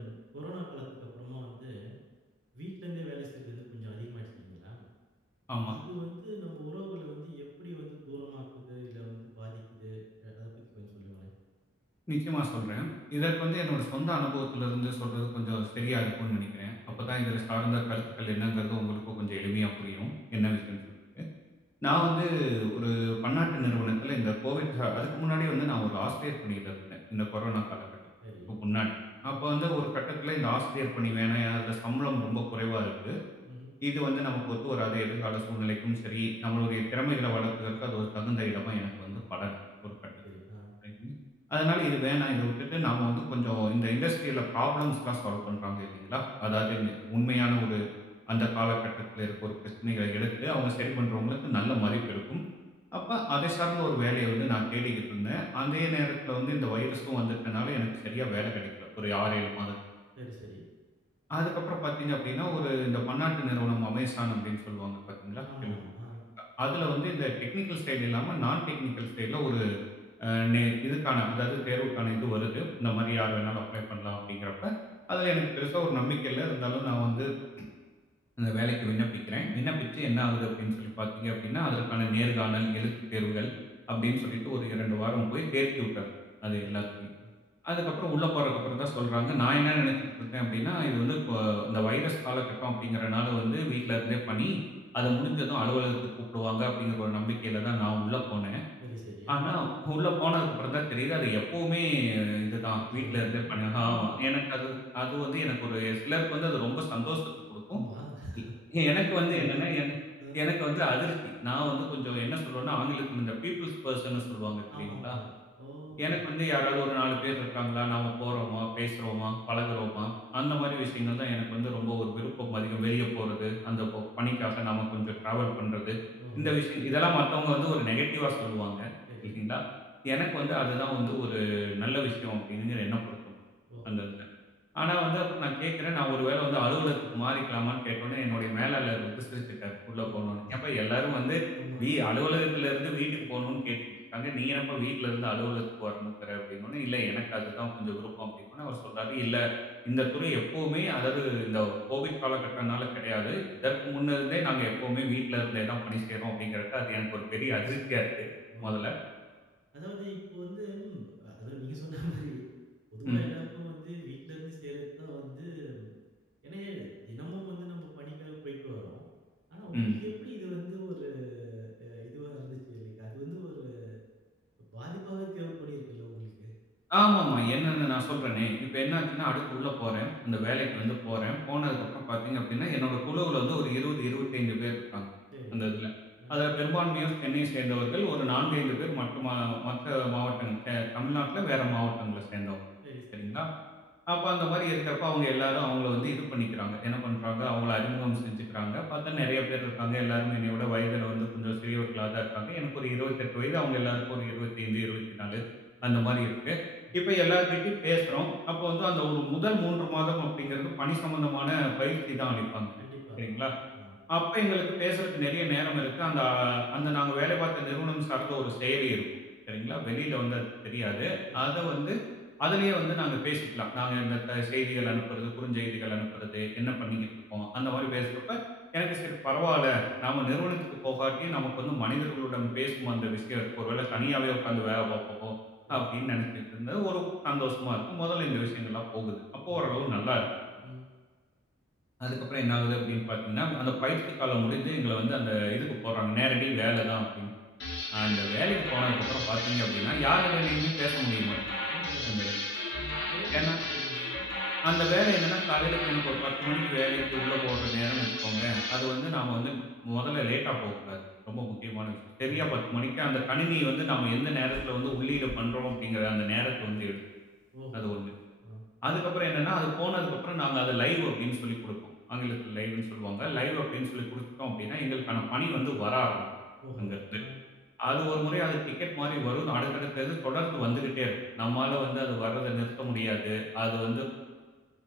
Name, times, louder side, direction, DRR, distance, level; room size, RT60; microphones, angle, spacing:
voice 1, 0.0-2.0 2.5-4.8 5.6-10.5 10.7-11.3 16.9-17.1 28.2-28.6 29.2-29.5 33.4-33.7 40.2-40.7 60.2-60.6 65.4-66.2 86.6-86.8 87.2-87.3 95.1-95.2 98.8-99.5 102.7-104.2 107.7-108.5 108.9-109.7 110.2-110.4 114.7-115.3 115.6-116.1 119.5-119.7 126.2-126.6 129.1-129.4 133.7-134.0 140.0-140.2 140.5-140.6 141.5-141.9 158.5-158.9 159.7-162.4 162.9-165.9 166.4-169.1 169.5-174.0 174.7-176.5 180.3-180.4 185.3-185.7 186.2-186.4 192.8-193.4 205.8-205.9 206.9-207.0 212.8-213.4 213.7-213.9 221.3-221.5 235.7-235.8 239.5-239.8 240.6-240.8 251.7-252.2 252.8-254.1 262.2-262.5 267.5-267.9 268.4-268.6 276.6-277.4, equal, 65° right, -2 dB, 0.6 m, -42 dB
voice 2, 12.1-20.8 21.2-21.3 21.8-27.8 28.5-28.9 29.2-33.2 33.8-39.6 39.8-39.9 40.8-41.1 41.5-47.9 48.3-48.8 49.1-49.5 49.8-52.4 52.9-58.7 59.0-59.8 61.3-65.8 66.6-69.8 70.2-74.7 75.1-77.3 78.4-83.5 83.9-86.1 86.4-87.1 87.6-94.6 94.9-98.6 99.3-107.2 107.5-107.8 108.7-109.9 110.3-111.2 111.4-115.2 116.0-126.0 126.4-128.9 129.2-129.6 130.0-133.2 133.8-134.1 134.7-141.4 141.8-143.8 144.1-149.5 149.8-158.3 158.6-158.9 163.1-163.2 169.7-170.0 176.9-185.1 185.5-185.9 186.3-192.6 193.1-193.5 194.1-205.4 205.8-206.6 206.9-212.7 213.2-213.5 214.1-219.0 219.5-222.0 222.4-228.4 228.7-235.3 235.7-239.2 239.5-240.3 242.0-247.3 247.9-251.6 252.1-252.4 253.3-253.6 254.6-261.0 261.3-267.0 267.7-268.1 268.8-271.8 272.1-276.2 276.8-277.2 277.8-284.0, equal, 15° left, -1 dB, 0.4 m, -31 dB
sound 1, 247.6-258.9, left 2 dB, 55° left, 0.9 m, -34 dB
sound 2, 264.4-266.8, equal, 85° left, 0.8 m, -47 dB
4.6 x 2.0 x 3.0 m, 1.4 s
head